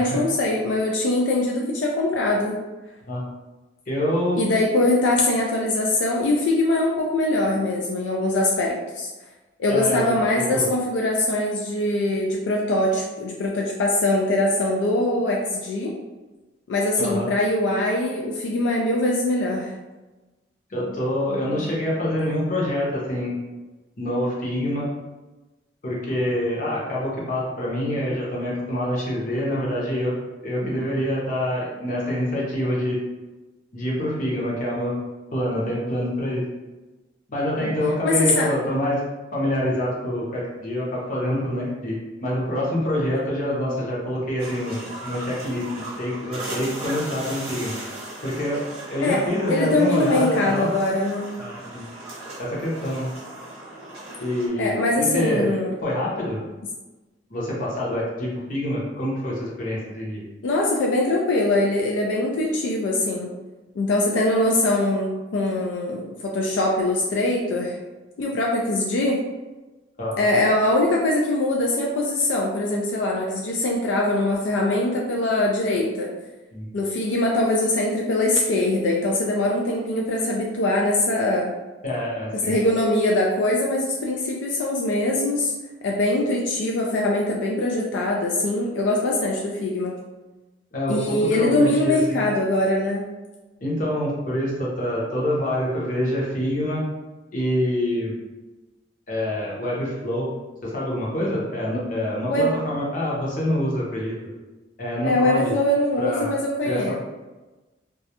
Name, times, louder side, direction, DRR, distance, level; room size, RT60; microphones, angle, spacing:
voice 1, 0.0-2.6 4.3-9.1 9.6-15.9 16.7-19.7 30.6-30.8 37.6-37.7 38.0-38.5 49.0-49.2 49.5-51.3 54.6-55.8 60.4-63.3 63.8-67.7 68.2-69.2 70.2-76.1 76.7-81.5 82.5-85.5 85.8-90.0 90.9-93.1 102.3-102.5 105.0-106.9, left 1 dB, 85° left, -1 dB, 0.3 m, -22 dB
voice 2, 3.9-4.4 9.7-10.2 10.5-10.7 17.0-17.3 20.7-23.3 24.0-24.9 25.8-30.1 30.4-33.0 33.7-34.9 35.3-36.4 37.3-39.0 39.3-47.7 48.2-48.6 48.9-50.7 51.4-51.9 52.4-53.1 54.2-55.5 55.8-56.4 57.3-60.2 70.0-70.3 76.5-76.7 81.8-82.6 90.7-92.2 93.6-96.8 97.3-98.1 99.1-100.3 100.6-104.1 104.8-105.5 106.0-106.3 106.6-106.9, left 1 dB, 45° left, -5 dB, 0.7 m, -26 dB
sound 1, 44.4-54.5, right 1 dB, 35° right, 0.8 m, -37 dB
2.3 x 2.0 x 2.8 m, 1.2 s
head